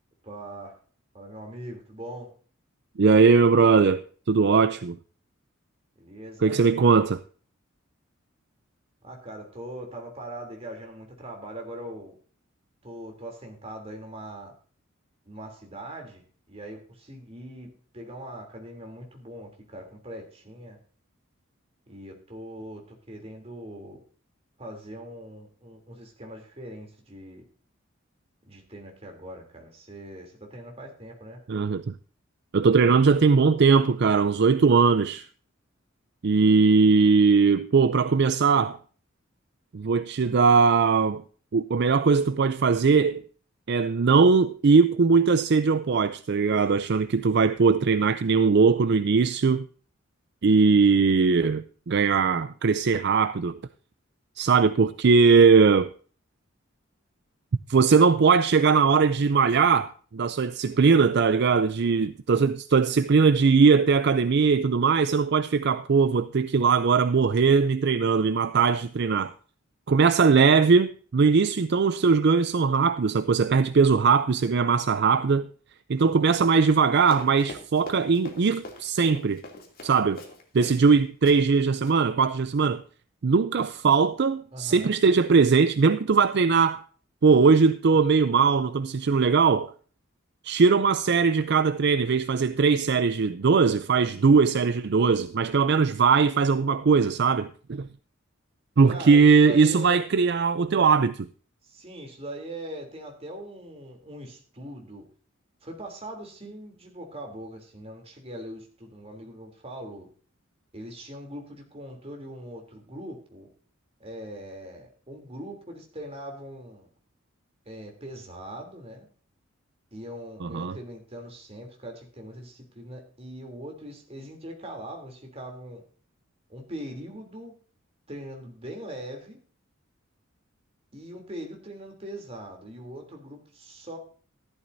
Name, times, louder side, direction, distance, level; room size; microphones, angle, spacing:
voice 1, 0.2-0.7 1.1-2.3 6.0-6.6 9.0-12.2 12.8-14.5 15.2-20.8 21.9-24.0 24.6-27.4 28.5-31.4 84.5-84.9 98.9-100.0 101.6-105.0 105.6-110.1 110.7-113.5 114.0-116.9 117.6-119.0 119.9-125.8 126.5-127.5 128.1-129.4 130.9-134.0, right 1 dB, 30° right, 3.2 m, -41 dB
voice 2, 3.0-4.0 4.3-5.0 6.4-7.2 31.5-31.9 32.5-35.2 36.2-38.8 39.7-41.2 41.5-43.2 43.7-49.7 50.4-53.6 54.4-55.9 57.7-69.3 69.9-75.4 75.9-79.4 79.8-80.2 80.5-82.8 83.2-86.8 87.2-89.7 90.4-97.9 98.8-101.3 120.4-120.8, right 5 dB, 55° right, 0.5 m, -20 dB
Run, 77.0-80.9 81.2-81.4 81.8-82.0, left 1 dB, 45° left, 2.7 m, -42 dB
14.0 x 12.0 x 2.7 m
head